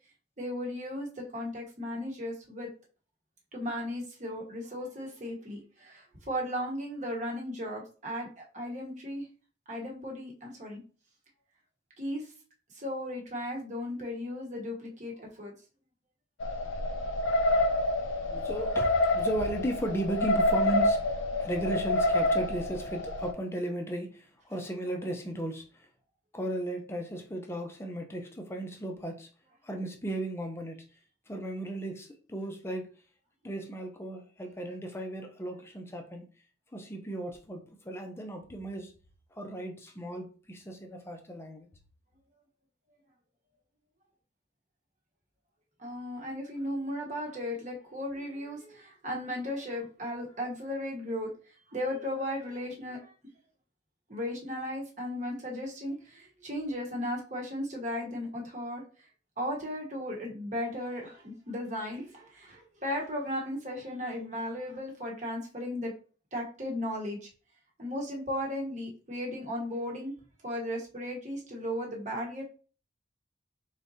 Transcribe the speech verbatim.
They would use the context managers with to manage so- resources safely. For logging the running jobs, add identity, idempotty, uh, sorry, keys so retries don't produce the duplicate efforts. So, observability for debugging performance regressions, capture traces with OpenTelemetry or similar tracing tools, correlate traces with logs and metrics to find slow paths or misbehaving components. For memory leaks, tools like TraceMalco help identify where allocations happen for C P U hotspot profile and then optimize or write small pieces in a faster language. Uh, and if you know more about it, like code reviews and mentorship will accelerate growth. They will provide relational, rationalize and when suggesting changes and ask questions to guide them author, author to better designs. Pair programming sessions are invaluable for transferring the tactile knowledge. And most importantly, creating onboarding for the respiratories to lower the barrier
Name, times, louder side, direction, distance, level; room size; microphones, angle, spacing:
voice 1, 0.4-2.7 3.5-9.3 9.7-10.8 12.0-12.3 12.7-15.5 45.8-51.4 51.7-53.1 54.1-58.8 59.4-65.9 66.3-67.3 67.8-70.1 70.4-72.4, left 1 dB, 40° right, 1.1 m, -36 dB
sound 1, 16.4-23.3, left 1 dB, 80° left, 0.6 m, -27 dB
voice 2, 18.3-25.9 26.3-29.3 29.6-30.8 31.3-32.9 33.4-36.3 36.7-38.9 39.3-41.7, right 1 dB, 15° left, 0.6 m, -36 dB
3.9 x 3.5 x 2.7 m
head